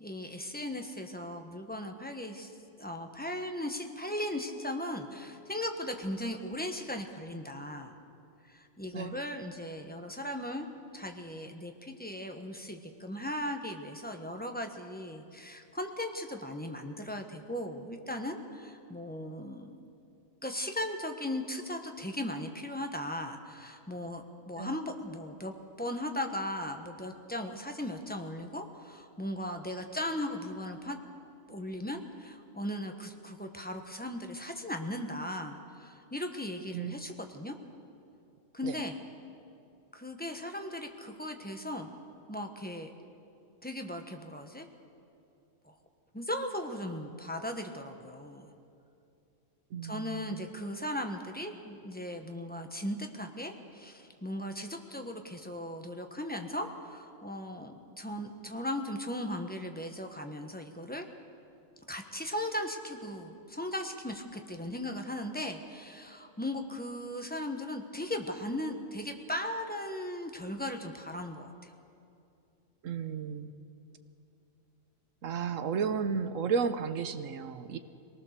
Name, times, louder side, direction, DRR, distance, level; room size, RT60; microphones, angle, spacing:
voice 1, 0.0-7.9 8.5-19.8 20.4-31.0 31.5-37.5 38.5-39.0 39.9-41.9 42.3-42.9 43.6-44.7 45.6-45.7 46.1-48.5 49.8-61.1 61.9-71.7, left 1 dB, 10° left, 4 dB, 1.2 m, -37 dB
voice 2, 49.7-50.4 72.8-73.5 75.2-77.8, right 6 dB, 90° right, 11 dB, 1.3 m, -33 dB
23.5 x 18.5 x 6.7 m, 2.6 s
omnidirectional pair, 1.3 m